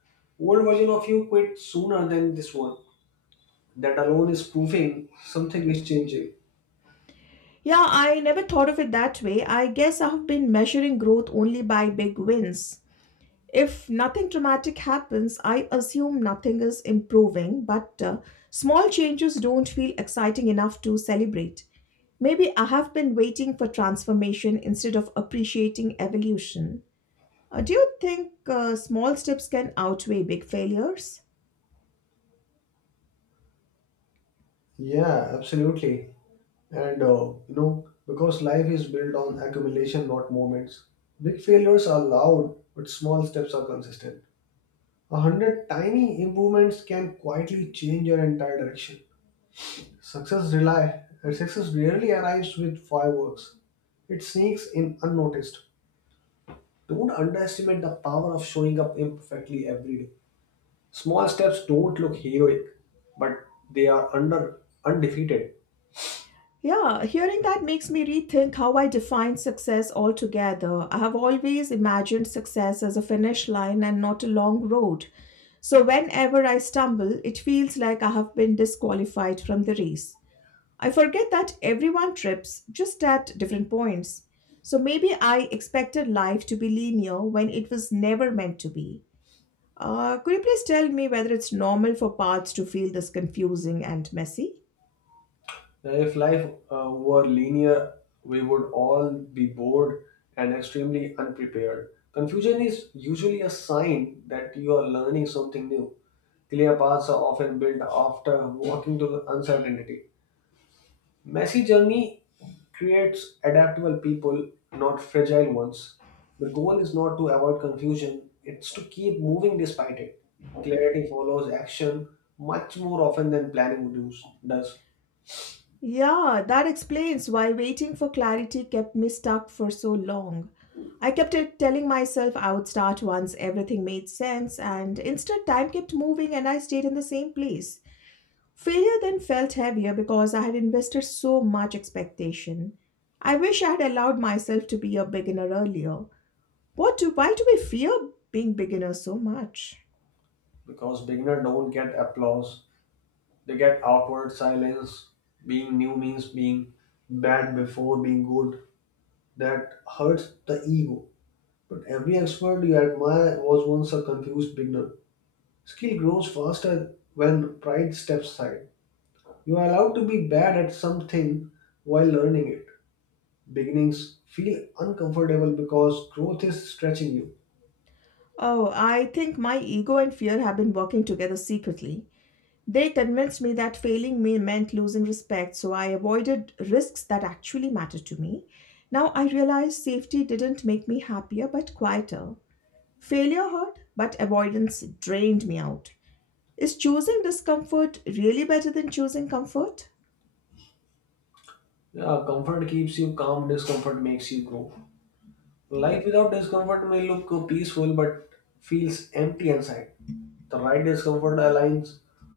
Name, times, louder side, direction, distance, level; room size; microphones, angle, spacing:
voice 1, 0.4-2.8 3.8-6.3 34.8-36.1 36.7-40.8 41.2-44.2 45.1-49.0 49.6-53.5 54.1-55.6 56.5-56.6 56.9-60.1 60.9-62.7 63.2-64.6 64.8-65.5 65.9-66.3 95.1-95.2 95.5-98.0 98.2-100.0 100.4-101.9 102.1-105.9 106.5-110.0 111.3-112.1 112.4-114.5 114.7-115.9 116.4-120.1 120.5-122.1 122.4-124.7 125.3-125.6 130.7-130.9 150.7-152.6 153.5-155.0 155.4-156.7 157.1-158.6 159.4-161.0 161.7-165.0 165.7-168.6 169.3-171.5 171.9-172.6 173.5-177.3 201.9-204.8 205.7-208.2 208.7-209.9 210.5-212.0, left 8 dB, 85° left, 0.8 m, -24 dB
voice 2, 7.6-12.7 13.5-18.2 18.5-21.5 22.2-25.0 25.3-26.8 27.5-31.2 66.6-75.0 75.6-80.1 80.8-84.1 84.6-85.5 85.7-89.0 89.8-94.5 120.4-120.5 125.8-130.5 131.0-137.7 138.6-142.7 143.2-146.0 146.8-148.1 148.3-149.7 178.4-182.0 182.7-188.4 188.9-192.3 193.0-193.7 194.0-195.8 196.6-199.7 210.1-210.3, left 5 dB, 25° left, 0.7 m, -24 dB
7.8 x 2.7 x 2.2 m
cardioid pair, 95°, 29 cm